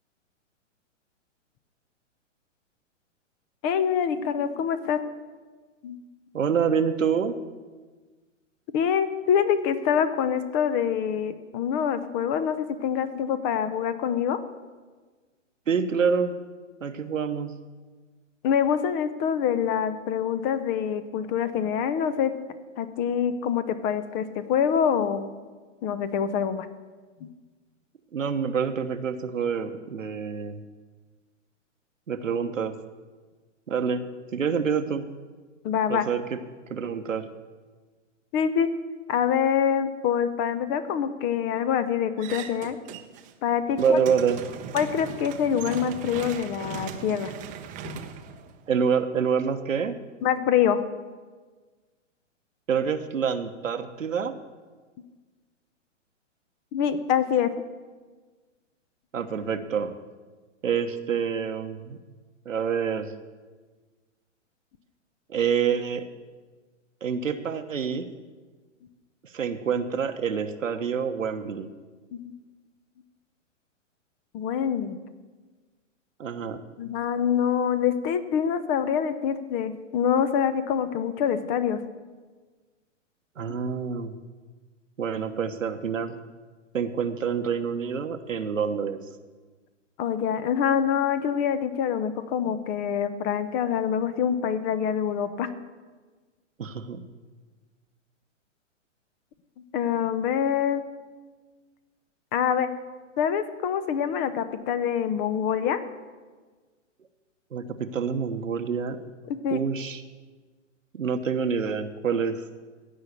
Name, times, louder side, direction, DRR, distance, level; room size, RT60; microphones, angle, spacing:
voice 1, 3.6-5.0 5.8-6.0 8.7-14.4 18.4-22.3 22.8-25.3 25.8-26.7 35.6-36.0 38.3-38.7 39.1-42.8 43.4-44.0 44.7-47.3 47.8-48.0 50.2-50.8 56.7-57.5 72.1-72.3 74.3-75.0 76.8-81.8 83.5-83.6 90.0-95.5 99.7-100.8 102.3-102.7 103.2-105.8 109.4-109.6, left 8 dB, 25° left, 13 dB, 0.7 m, -25 dB
voice 2, 6.3-7.4 15.7-16.3 16.8-17.5 28.1-30.6 32.1-32.7 33.7-34.1 34.3-35.0 35.9-36.4 36.7-37.2 43.8-44.4 48.7-50.0 52.7-54.4 59.1-59.9 60.6-62.0 62.4-63.1 65.3-66.0 67.0-68.0 69.3-71.7 76.2-76.6 83.4-84.2 85.0-86.2 86.7-89.0 96.6-97.0 107.5-109.0 109.5-110.0 110.9-112.4, right 6 dB, 85° right, 8 dB, 1.2 m, -27 dB
sound 1, 42.2-43.3 43.6-49.0, right 8 dB, 20° right, 0.8 m, -38 dB
15.5 x 5.7 x 8.1 m, 1.4 s
hypercardioid pair, 125°, 38 cm